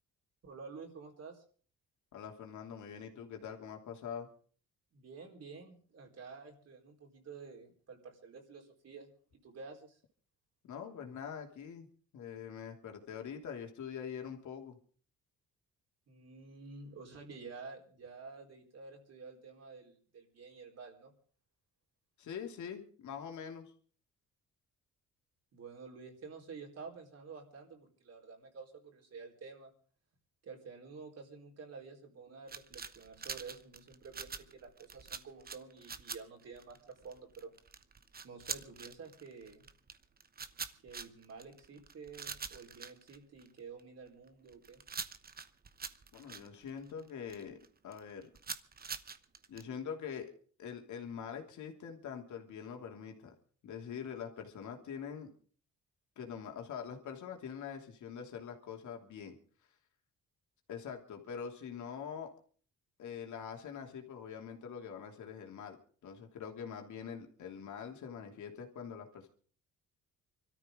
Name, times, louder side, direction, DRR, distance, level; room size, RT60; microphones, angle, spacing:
voice 1, 0.4-1.4 4.9-10.0 16.1-21.1 25.5-29.7 30.4-37.5 38.2-39.7 40.8-44.8, right 4 dB, 55° right, 2 dB, 4.7 m, -50 dB
voice 2, 2.1-4.3 10.7-11.9 12.1-14.8 22.2-23.7 46.1-47.6 47.8-48.3 49.5-50.3 50.6-53.3 53.6-55.3 56.2-59.4 60.7-62.3 63.0-65.8 66.0-69.3, left 7 dB, 75° left, 3 dB, 3.0 m, -44 dB
sound 1, 32.5-43.8 44.3-47.7 47.9-49.6, right 5 dB, 30° right, 1.0 m, -45 dB
25.0 x 13.5 x 3.8 m, 0.43 s
cardioid pair, 90°, 30 cm